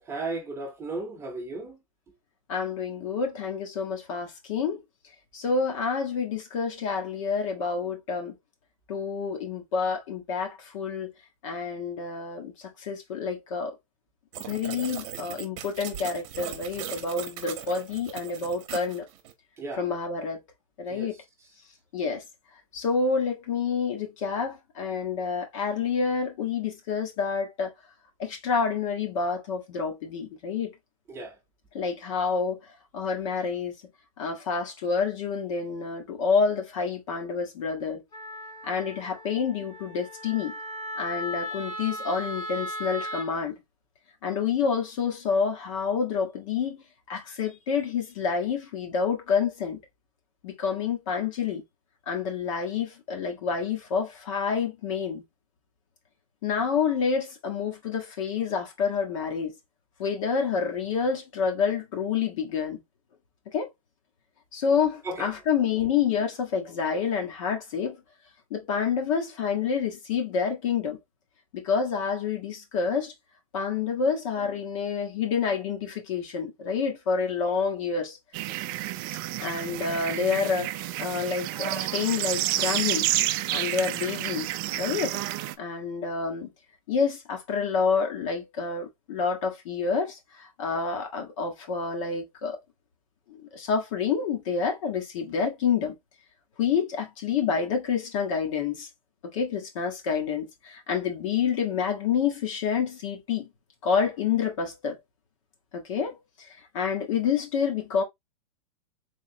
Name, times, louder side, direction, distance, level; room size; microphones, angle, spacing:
voice 1, 0.1-1.8 19.6-19.8 20.9-21.2 31.1-31.4 65.0-65.3, right 3 dB, 15° right, 0.8 m, -35 dB
voice 2, 2.5-4.8 5.3-8.4 8.9-11.1 11.4-13.7 14.4-19.1 19.8-20.4 20.8-21.1 21.9-22.2 22.7-27.7 28.2-30.7 31.7-32.6 32.9-33.7 34.2-38.0 38.6-40.5 41.0-43.6 44.2-46.8 47.1-49.8 50.4-51.6 52.1-55.2 56.4-59.5 60.0-62.8 63.5-63.7 64.5-68.0 68.5-71.0 71.5-73.1 73.5-78.2 79.4-83.1 83.5-85.2 85.6-86.5 86.9-92.6 93.3-96.0 96.6-98.9 99.3-103.5 103.8-105.0 105.7-108.0, left 6 dB, 60° left, 1.3 m, -28 dB
sound 1, 14.3-19.3, right 11 dB, 55° right, 0.9 m, -39 dB
Wind instrument woodwind instrument, 38.1-43.3, equal, 20° left, 0.9 m, -36 dB
sound 2, 78.3-85.5, right 15 dB, 35° right, 0.3 m, -30 dB
3.7 x 3.2 x 2.7 m
supercardioid pair, 150°, 19 cm